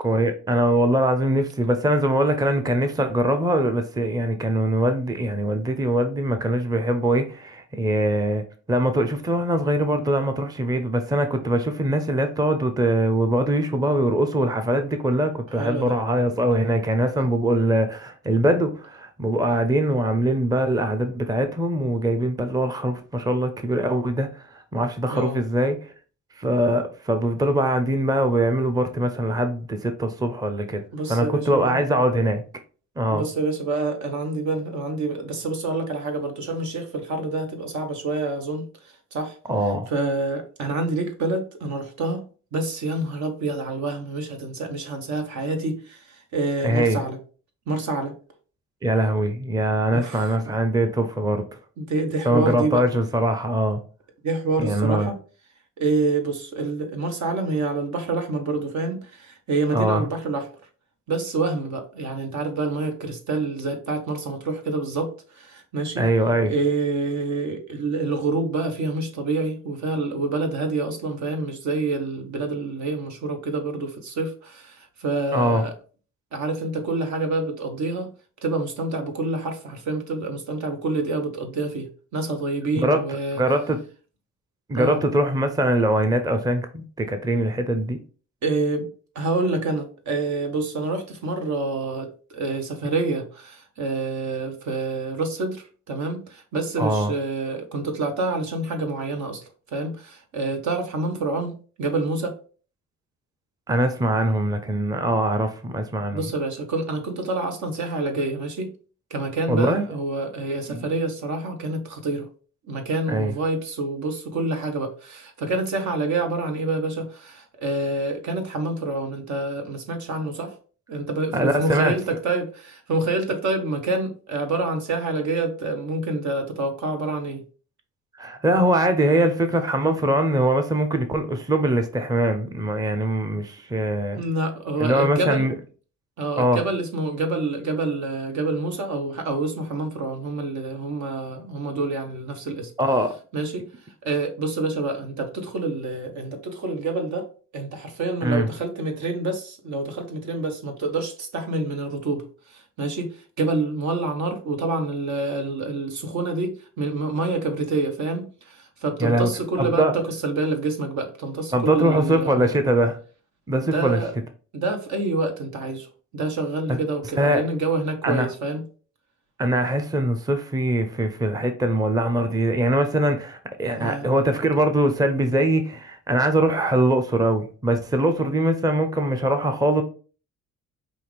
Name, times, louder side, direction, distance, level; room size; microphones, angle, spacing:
voice 1, 0.0-8.4 8.7-25.9 26.4-30.8 31.1-32.4 33.0-33.2 39.5-39.9 46.6-47.0 48.8-51.4 52.3-53.8 54.6-55.1 59.7-60.1 66.0-66.5 75.3-75.7 82.8-83.0 83.4-83.8 84.7-88.0 96.8-97.1 103.7-106.3 109.5-109.8 110.7-110.8 113.1-113.3 121.3-121.9 128.2-134.2 134.8-135.5 136.4-136.6 142.8-143.1 148.2-148.5 159.0-159.3 159.6-159.9 161.5-163.0 163.5-164.0 166.7-166.8 167.2-167.4 168.0-168.3 169.4-179.8, right 1 dB, 10° right, 0.6 m, -22 dB
voice 2, 15.6-16.0 25.1-25.4 30.9-31.8 33.1-39.4 39.9-47.2 47.7-48.1 49.9-50.3 51.8-52.8 54.2-55.2 55.8-60.5 61.1-66.0 66.5-75.7 76.3-78.1 78.4-83.4 84.7-85.0 88.4-88.9 89.1-99.4 99.7-101.5 101.8-102.4 106.1-108.7 109.1-112.3 112.7-120.5 120.9-127.4 134.1-135.5 136.2-142.7 143.3-143.7 144.0-147.3 147.5-162.5 163.6-164.1 164.5-165.9 166.1-168.6 173.7-174.1, right 3 dB, 70° right, 1.2 m, -27 dB
5.5 x 2.6 x 3.4 m
cardioid pair, 90°, 30 cm